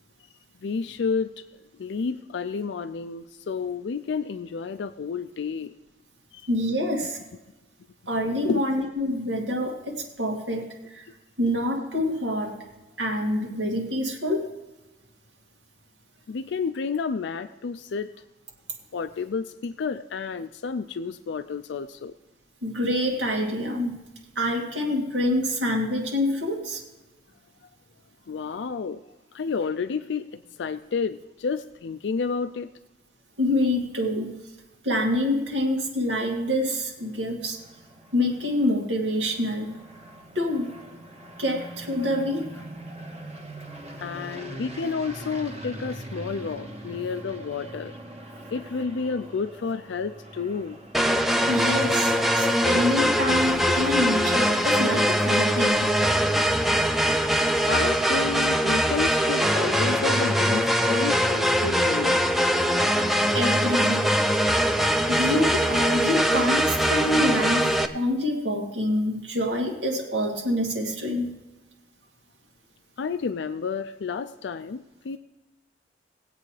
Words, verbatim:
We should leave early morning so we can enjoy the whole day. Yes, early morning weather it's perfect, not too hot and very peaceful. We can bring a mat to sit, portable speaker, and some juice bottles also. Great idea. I can bring sandwich and fruits. Wow, I already feel excited just thinking about it. Me too. Planning things like this gives making motivational to get through the week. And we can also take a small walk near the water. It will be a good for health too. Yes, spending time in nature is like therapy. I think weekends should always have a beach day or swimming. Agreed. And uh, you can't spend life only walking. Joy is also necessary. I remember last time we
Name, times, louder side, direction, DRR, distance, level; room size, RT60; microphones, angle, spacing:
voice 1, 0.6-1.4 1.8-5.7 6.3-6.5 8.4-8.6 16.3-18.1 18.9-22.1 28.3-29.0 29.3-32.7 44.0-47.9 48.5-50.8 52.7-52.8 53.7-53.8 57.7-62.2 73.0-75.2, left 5 dB, 85° left, 10 dB, 0.4 m, -30 dB
voice 2, 6.5-7.2 8.1-11.0 11.4-12.5 13.0-14.5 22.6-24.0 24.4-26.8 33.4-34.3 34.8-37.6 38.1-39.7 40.3-40.7 41.4-42.4 51.5-52.1 52.4-55.9 63.3-64.0 65.1-71.3, left 1 dB, 90° right, 0 dB, 2.3 m, -26 dB
sound 1, 36.6-53.8, right 1 dB, 35° right, 1.4 m, -43 dB
sound 2, 50.9-67.9, equal, ahead, 0.5 m, -22 dB
19.0 x 8.3 x 3.3 m, 1.1 s
head